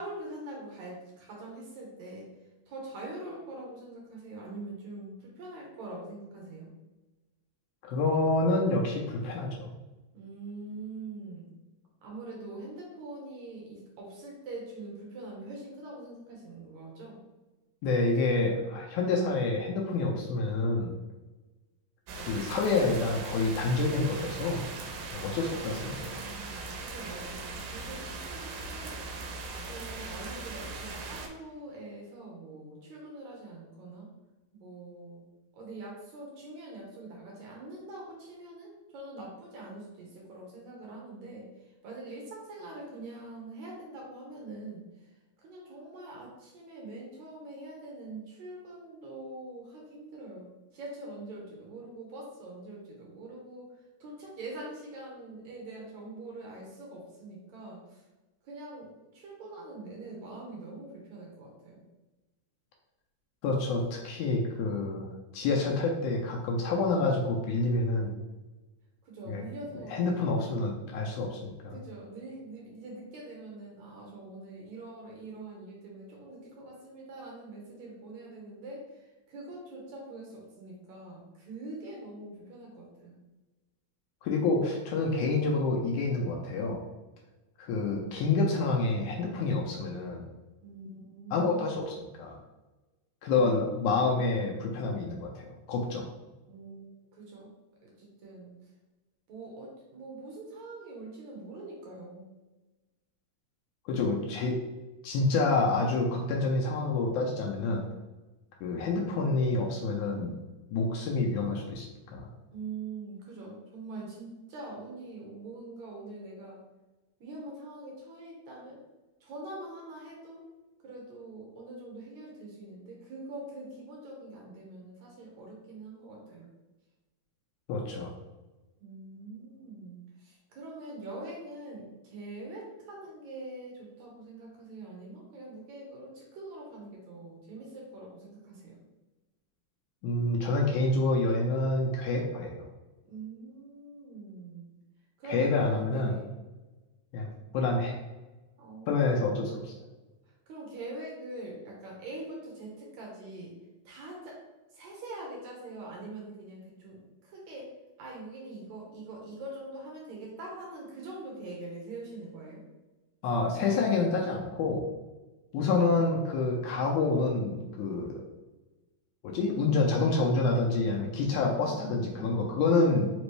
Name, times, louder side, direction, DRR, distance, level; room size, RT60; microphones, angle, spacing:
voice 1, 0.0-2.3 2.7-6.7 10.1-11.6 12.0-17.2 25.5-26.6 26.8-29.2 29.6-34.1 34.5-35.2 35.5-41.5 41.8-44.9 45.4-53.7 54.0-58.0 58.4-61.8 69.0-70.2 71.7-83.2 90.6-91.7 93.3-93.6 96.5-96.9 97.1-97.5 97.8-98.6 99.3-102.3 112.5-116.6 117.2-118.8 119.2-120.5 120.8-126.5 128.8-138.8 143.1-144.7 145.2-146.3 148.6-149.1 150.5-153.6 153.9-154.4 154.7-157.7 158.0-162.6 171.4-172.7, right 2 dB, 70° right, -3 dB, 2.0 m, -44 dB
voice 2, 7.8-9.7 17.8-21.0 22.2-24.7 25.1-26.1 63.4-65.1 65.3-68.1 69.3-69.4 69.9-71.8 84.2-86.8 87.6-90.3 91.3-92.4 93.2-96.0 103.9-104.6 105.0-107.9 108.6-110.3 110.7-111.9 112.1-112.3 127.7-128.1 140.0-142.7 145.3-146.2 147.1-148.0 148.9-149.7 163.2-164.8 165.5-168.2 169.2-173.1, left 3 dB, 75° left, -1 dB, 1.9 m, -28 dB
sound 1, 22.1-31.3, right 3 dB, 85° right, 2.3 m, -39 dB
5.2 x 3.0 x 3.1 m, 1.1 s
omnidirectional pair, 3.8 m